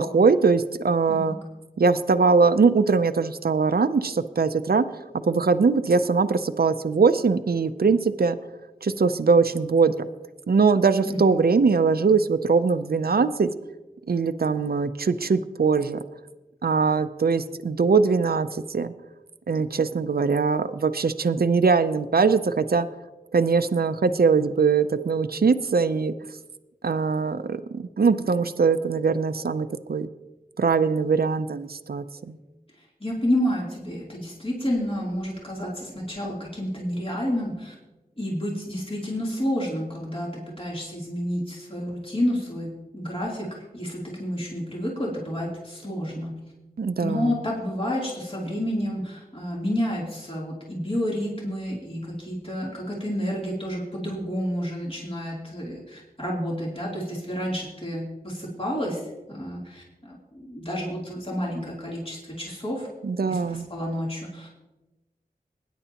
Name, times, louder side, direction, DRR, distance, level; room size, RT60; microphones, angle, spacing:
voice 1, 0.0-1.4 1.8-4.9 5.2-8.4 8.8-10.1 10.5-13.5 14.1-16.0 16.6-18.9 19.5-22.9 23.3-26.1 26.8-30.1 30.6-32.4 46.8-47.3 63.0-63.7, right 4 dB, 90° right, 10 dB, 0.5 m, -21 dB
voice 2, 32.8-37.7 38.2-46.3 47.0-62.9 63.2-64.5, equal, 40° left, -4 dB, 3.0 m, -30 dB
20.5 x 10.0 x 2.9 m, 1.1 s
wide cardioid pair, 45°, 15 cm